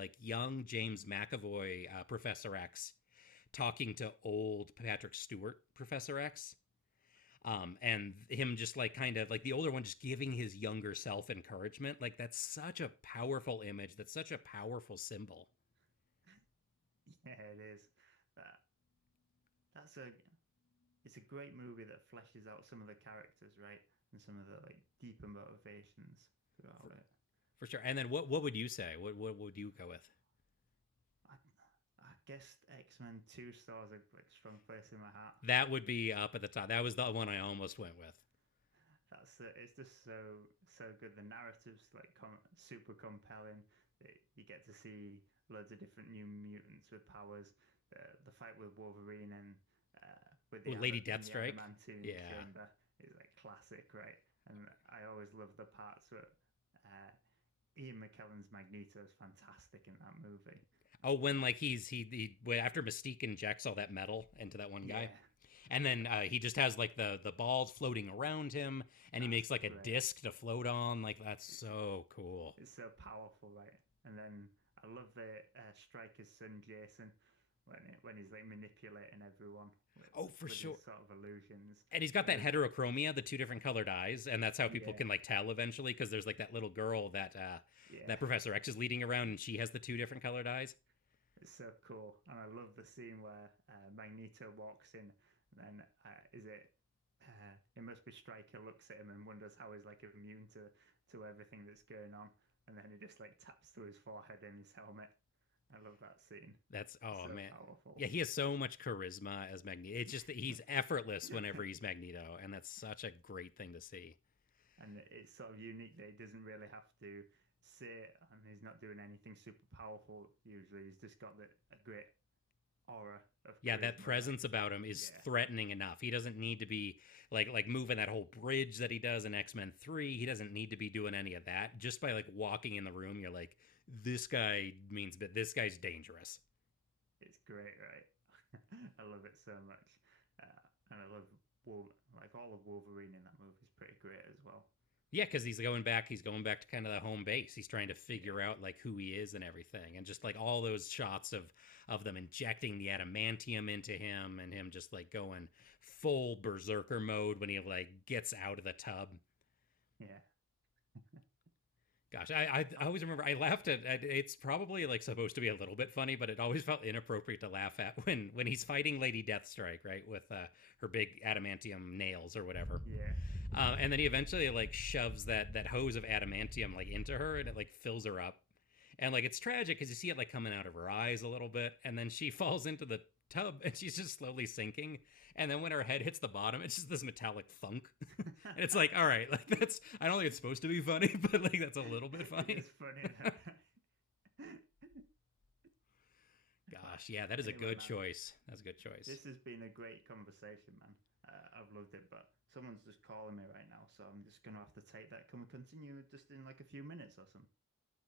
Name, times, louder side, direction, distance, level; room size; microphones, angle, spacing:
voice 1, 0.0-2.9 3.2-6.5 7.4-15.4 27.6-30.0 35.4-38.1 50.7-51.5 52.0-52.4 61.0-65.1 65.6-72.5 80.1-80.8 81.9-84.7 85.0-90.7 106.7-107.5 108.0-114.1 123.6-133.5 133.9-136.4 145.1-159.2 162.1-172.8 173.5-178.3 178.8-183.0 183.3-187.8 188.6-192.6 193.2-193.3 196.7-199.1, left 6 dB, 40° left, 0.6 m, -39 dB
voice 2, 17.1-18.6 19.7-20.4 21.0-23.8 24.1-26.3 26.6-27.0 29.8-29.9 31.3-35.4 38.7-45.2 45.5-50.2 50.5-52.7 53.0-54.2 54.5-56.3 56.8-57.2 57.8-60.6 64.8-65.3 65.6-65.7 69.2-70.0 70.7-70.8 71.5-71.6 72.6-74.5 74.8-80.1 80.4-81.8 82.2-82.6 84.6-85.0 87.9-88.3 89.2-89.3 91.4-96.7 97.2-105.1 105.7-106.6 107.1-108.0 110.2-110.6 111.2-111.7 112.8-112.9 114.8-122.1 122.9-124.3 124.9-125.3 137.2-140.6 140.9-141.4 141.6-144.7 148.1-148.4 160.0-160.3 161.1-161.2 162.7-162.9 172.8-173.2 188.1-188.8 189.5-189.7 191.8-193.5 194.4-195.1 196.7-197.0 197.4-198.0 199.1-201.0 201.2-207.5, right 2 dB, 50° right, 1.3 m, -53 dB
sound 1, 172.5-177.6, equal, 5° left, 1.0 m, -44 dB
12.0 x 6.2 x 3.1 m
head